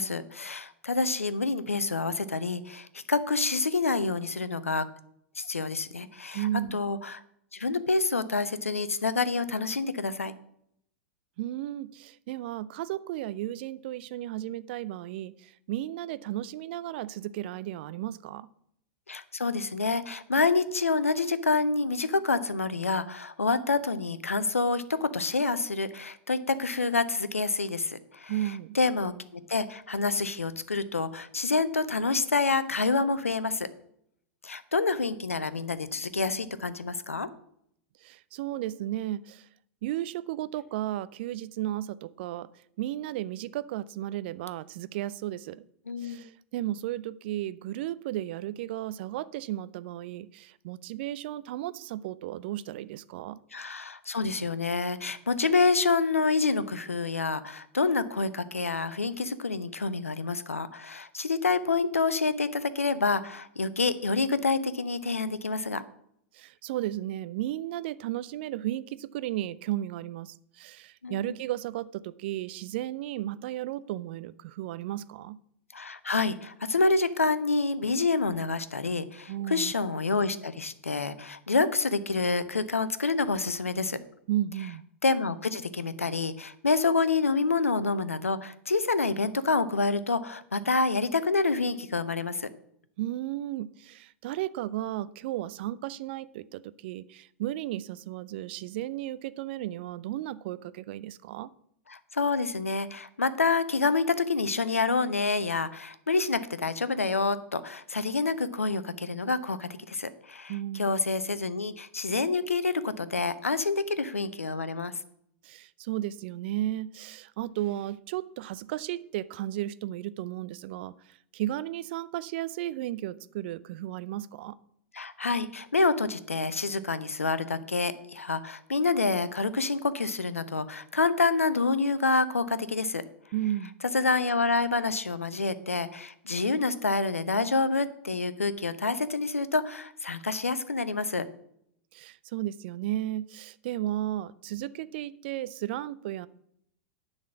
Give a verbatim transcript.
す。ただし、無理にペースを合わせたり、比較しすぎないようにするのが必要ですね。うん。あと、自分のペースを大切につながりを楽しんでください。うーん。では、家族や友人と一緒に始めたい場合、みんなで楽しみながら続けるアイデアはありますか？そうですね。毎日同じ時間に短く集まるや、終わった後に感想を一言シェアするといった工夫が続けやすいです。はい。テーマを決めて話す日を作ると、自然と楽しさや会話も増えます。どんな雰囲気ならみんなで続けやすいと感じますか？そうですね。夕食後とか休日の朝とか、みんなで短く集まれれば続けやすそうです。うん、でもそういう時、グループでやる気が下がってしまった場合、モチベーションを保つサポートはどうしたらいいですか？そうですよね。モチベーションの維持の工夫や、どんな声かけや雰囲気作りに興味がありますか？知りたいポイントを教えていただければ、よき、より具体的に提案できますが。そうですね。みんなで楽しめる雰囲気作りに興味があります。やる気が下がった時、自然にまたやろうと思える工夫はありますか？はい。集まる時間に ビージーエム を流したり、クッションを用意したりして、リラックスできる空間を作るのがおすすめです。うんうん。テーマをくじで決めたり、瞑想後に飲み物を飲むなど、小さなイベント感を加えると、またやりたくなる雰囲気が生まれます。うーん。誰かが今日は参加しないと言った時、無理に誘わず自然に受け止めるにはどんな声かけがいいですか？そうですね。また気が向いた時に一緒にやろうね、や、無理しなくて大丈夫だよ、とさりげなく声をかけるのが効果的です。うん、強制せずに自然に受け入れることで安心できる雰囲気が生まれます。そうですよね。あとは、ちょっと恥ずかしいって感じる人もいると思うんですが、気軽に参加しやすい雰囲気を作る工夫はありますか？はい。目を閉じて静かに座るだけや、みんなで軽く深呼吸するなど、簡単な導入が効果的です。うん。雑談や笑い話を交えて、自由なスタイルで大丈夫っていう空気を大切にすると参加しやすくなります。そうですよね。では、続けていてスランプや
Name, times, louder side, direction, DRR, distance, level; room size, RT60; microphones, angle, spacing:
voice 1, 0.0-4.9 5.4-7.2 7.5-10.3 19.1-28.3 28.7-33.7 34.4-37.3 45.9-46.2 53.5-65.8 71.0-71.4 75.7-84.0 85.0-92.5 101.9-110.5 110.8-114.9 124.9-133.0 133.9-141.2, left 4 dB, 80° left, 14 dB, 0.6 m, -27 dB
voice 2, 6.3-6.8 11.4-18.5 28.3-28.8 38.0-39.5 39.8-42.5 42.8-45.6 46.0-53.4 66.3-75.4 79.3-79.7 84.3-84.8 93.0-101.5 110.5-110.9 115.4-124.6 133.3-133.8 141.9-146.3, right 14 dB, 50° right, 16 dB, 0.4 m, -34 dB
10.0 x 4.0 x 7.0 m, 0.71 s
figure-of-eight pair, 90°, 7 cm